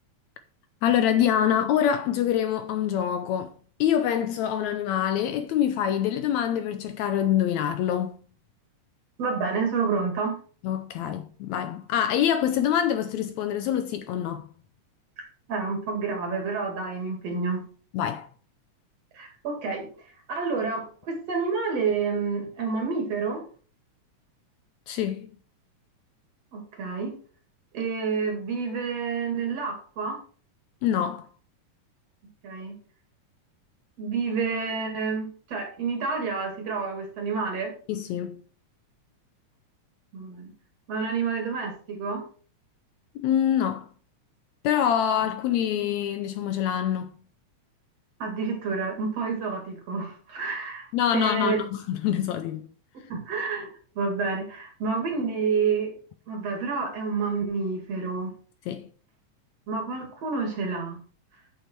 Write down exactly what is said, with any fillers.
Allora, Diana, ora giocheremo a un gioco. Io penso a un animale e tu mi fai delle domande per cercare di indovinarlo. Va bene, sono pronta. Ok, vai. Ah, e io a queste domande posso rispondere solo sì o no. È un po' grave, però dai, mi impegno. Vai. Ok, allora, questo animale mm, è un mammifero? Sì. Ok. E vive nell'acqua? No. Ok. Vive, cioè, in Italia si trova questo animale? Sì, sì. Mm. Ma è un animale domestico? Mm, no. Però alcuni, diciamo, ce l'hanno. Addirittura un po' esotico. No, no, no, no, E non ne so di. Va bene, ma quindi, vabbè, però è un mammifero, Sì. ma qualcuno ce l'ha.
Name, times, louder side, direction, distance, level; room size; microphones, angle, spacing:
voice 1, 0.8-3.5 3.8-8.2 10.6-14.5 17.9-18.3 24.9-25.3 30.8-31.3 37.9-38.4 43.2-43.9 44.6-47.1 50.9-52.7 58.7-58.9, left 10 dB, 80° left, 1.7 m, -25 dB
voice 2, 9.2-10.4 15.2-17.6 19.1-19.9 20.3-23.4 26.5-27.1 27.7-30.2 32.4-32.7 34.0-37.7 40.1-40.5 40.9-42.2 48.2-50.9 51.1-51.6 53.1-53.7 54.0-55.9 56.3-58.3 59.7-61.0, right 5 dB, 55° right, 3.2 m, -29 dB
8.2 x 7.8 x 4.4 m
omnidirectional pair, 3.6 m